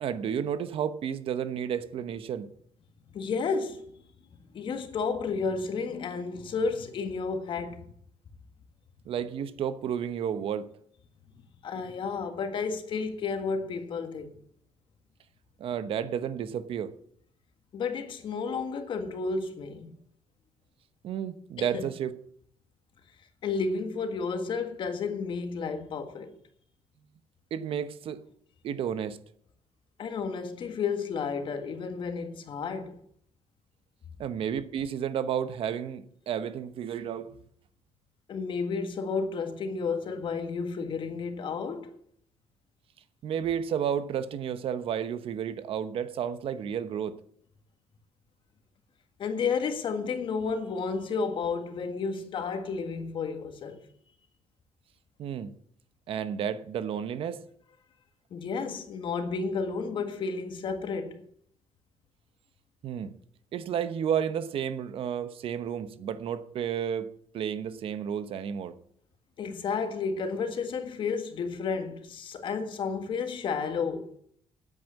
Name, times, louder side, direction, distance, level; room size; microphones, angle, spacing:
voice 1, 0.0-2.5 9.0-10.7 15.6-16.9 21.0-22.1 27.5-28.2 28.6-29.2 34.2-37.4 43.2-47.2 55.2-55.5 56.1-57.4 62.8-63.1 63.5-67.1 67.3-68.7, right 8 dB, 60° right, 1.0 m, -31 dB
voice 2, 3.1-3.9 4.5-7.8 11.6-14.4 17.7-19.9 21.6-21.9 23.4-26.3 30.0-33.0 38.3-42.0 49.2-53.8 58.3-61.2 69.4-74.2, left 5 dB, 50° left, 1.7 m, -32 dB
9.5 x 8.5 x 7.4 m
cardioid pair, 125°, 11 cm